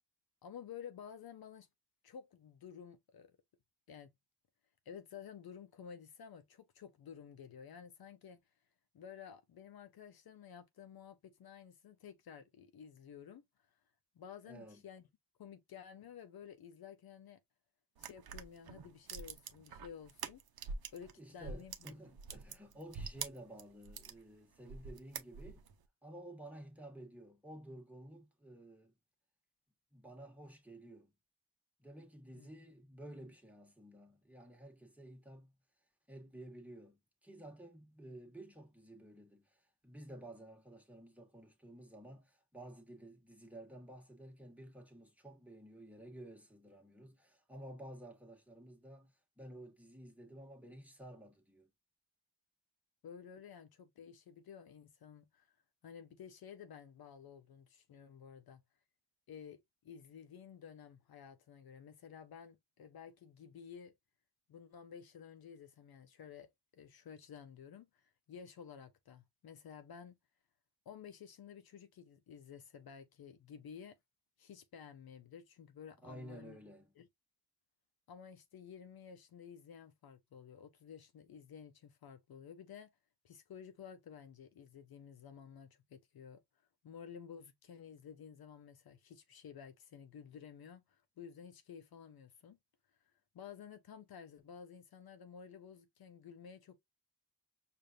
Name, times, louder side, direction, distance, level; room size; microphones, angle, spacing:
voice 1, 0.4-1.7 2.0-3.3 3.9-4.1 4.9-8.4 8.9-13.4 13.7-13.8 14.2-15.0 15.4-17.4 18.0-20.4 20.9-22.0 32.3-32.5 53.0-55.5 55.8-58.6 59.3-63.9 64.5-70.2 70.9-74.0 74.4-76.6 77.0-77.1 78.1-82.9 83.2-86.4 86.8-92.6 93.3-96.8, left 7 dB, 65° left, 0.6 m, -53 dB
voice 2, 14.4-14.8 21.2-25.6 26.0-28.9 29.9-31.1 31.8-35.5 36.1-51.7 76.0-76.9, right 1 dB, 5° right, 1.4 m, -53 dB
sound 1, 18.0-21.1 21.4-24.2 24.6-25.7, right 5 dB, 65° right, 0.7 m, -45 dB
4.9 x 2.5 x 2.6 m
cardioid pair, 90°, 40 cm